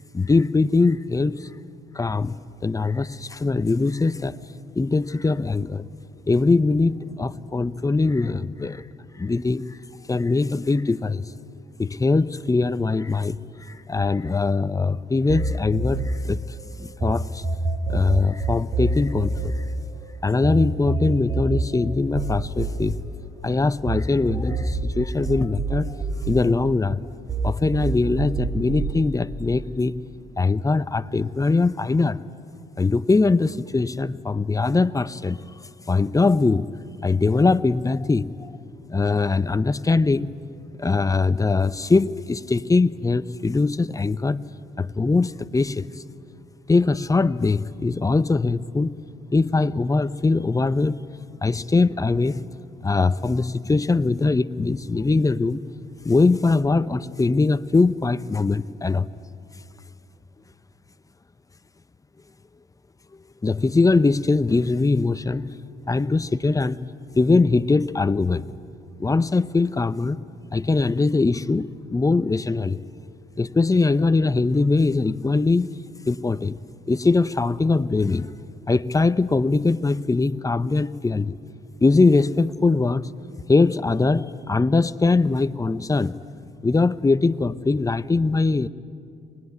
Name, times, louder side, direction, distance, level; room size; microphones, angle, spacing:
voice 1, 0.1-1.5 1.9-4.4 4.8-5.9 6.3-8.8 9.1-9.8 10.1-11.2 11.8-16.4 16.8-17.4 17.9-19.6 20.2-23.0 23.4-27.0 27.4-30.0 30.4-32.2 32.8-35.4 35.9-36.7 37.0-38.5 38.9-40.3 40.8-44.4 44.8-45.9 46.7-48.9 49.3-51.0 51.4-52.4 52.8-55.6 56.0-59.1 63.4-65.5 65.9-68.5 69.0-70.2 70.5-72.8 73.4-75.7 76.1-76.6 76.9-78.3 78.7-81.4 81.8-83.1 83.5-86.2 86.6-88.7, left 3 dB, 15° left, 0.7 m, -21 dB
sound 1, 15.3-17.1 17.4-24.0 24.3-27.0 27.3-28.9, right 3 dB, 30° right, 4.5 m, -27 dB
24.0 x 21.0 x 9.7 m
cardioid pair, 90°, 20 cm